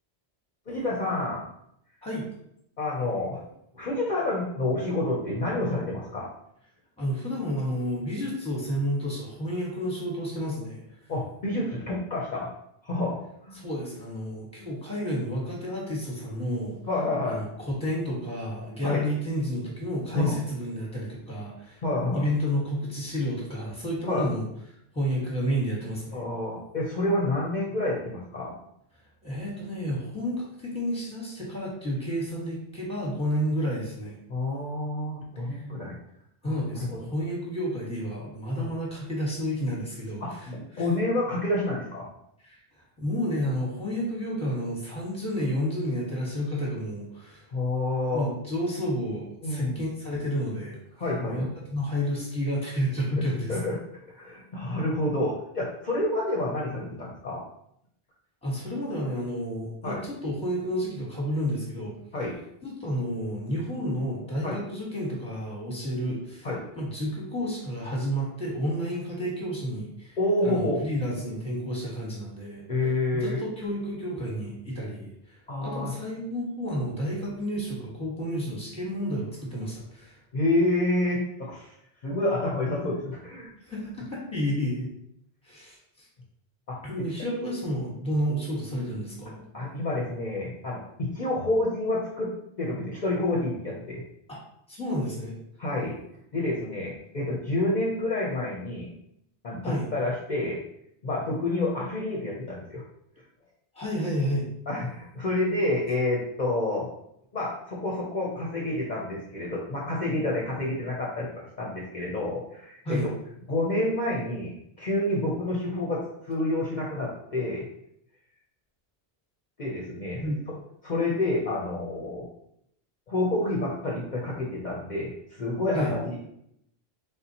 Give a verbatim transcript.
藤田さはい。ん、あの、藤田のお仕事って何をされてますか？あの、普段は、あの、美術を専門とした翻訳の仕事をしてますね。あ、美術特化した。はは。そうですね。あの、結構海外の若手アーティストさんの、はいあの、は個展とか、ギャいはい。はい。ラリー展示の時の解うん。説文であったりとか、イベンはトの告知資料とか、そういったいはい。ものの翻訳がメインでやってますね。あーえ、それは何年ぐらいやってますか？えーとね、本格的にしだしてからっていう計算でいけばごねんぐらいですね。ああー、ごねんぐらい。あ、なので、そのなるほど。翻訳業界で言えば、まだまだ駆け出しの域なんですけど、あ、ごねんは駆け出しなんですか？もうね、あの、翻訳業界のさんじゅうねん、よんじゅうねんやってらっしゃる方がもう、あもうあ、上層部を席うん。巻されてるので、はいはいはい。もう若手の入る隙がっていう状況です。なるほど。じゃあ、それまでは何されてたんですか？あ、それまではね、あの、まあ、ちょっはい。と翻訳の時期と被るんですけど、はい。ずっとあの、日本の大はい。学受験とか教える、はい。まあ、塾講師から始まってオンライン家庭教師におあのフリーお、ランスに転向した感じなんで、えずっとえ、教育業界にいたり、あとはあ最後の方はあの大学入試とか高校入試の試験問題を作ってました。ー、ええ、なんかすごい頭良さそうですね。いえいえいえ。あ、で、ちな平林さんはどんなお仕事されてるんですか？あ、今ですね、あの、一応法人は作ってるんですよ。一人法人ってやって。あ、そうなんですね。はい。でですね、えっと、じゅうねんぐらい前に、あの、はい。脱サラして、まあ、俗に言うアフィリエイトやってたんですよ。はいはいはい。あ、それで、えーっと、まあ、そこそこ稼げてたんですけれど、まあ、稼げたり稼げてなかったりとかしたんですけれど、えっと、はい。ごねんまえに急に僕の手法が通用しなくなって、でですね、うん。そ、それで、あの、広告費ばっかりいっぱいかけてたんで、すごいはい。赤字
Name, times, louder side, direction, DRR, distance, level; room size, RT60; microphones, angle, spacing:
voice 1, 0.7-1.4 2.8-3.4 3.7-6.3 11.1-12.5 12.8-13.6 16.9-17.4 18.8-19.0 20.1-20.4 21.8-22.2 24.1-24.3 26.1-28.6 34.3-35.9 36.4-36.5 36.9-37.0 38.6-38.7 40.2-42.1 47.5-48.3 49.4-49.8 51.0-51.4 53.2-53.3 53.5-53.7 54.2-57.4 59.8-60.0 62.1-62.4 64.4-64.6 66.4-66.6 70.2-70.8 72.7-73.4 75.5-75.9 80.3-81.7 82.0-83.5 86.7-86.8 89.5-92.3 92.6-94.0 95.6-96.0 96.3-98.9 99.4-100.6 101.0-102.8 104.7-106.9 107.3-113.1 113.5-117.7 119.6-120.2 120.8-122.3 123.1-126.3, left 2 dB, 50° left, -4 dB, 0.8 m, -28 dB
voice 2, 7.0-10.8 13.5-16.8 17.2-21.8 22.1-24.5 24.9-26.2 29.2-34.2 36.4-40.9 42.4-47.5 48.1-50.8 51.3-53.6 58.4-62.0 62.6-66.5 66.7-70.2 70.4-72.6 73.1-80.2 83.6-84.9 85.4-86.1 86.8-89.4 94.7-95.3 99.6-99.9 103.7-104.5 112.8-113.1 120.2-120.4 125.7-125.9, equal, 5° left, -4 dB, 1.3 m, -31 dB
4.2 x 3.6 x 2.8 m, 0.74 s
omnidirectional pair, 1.1 m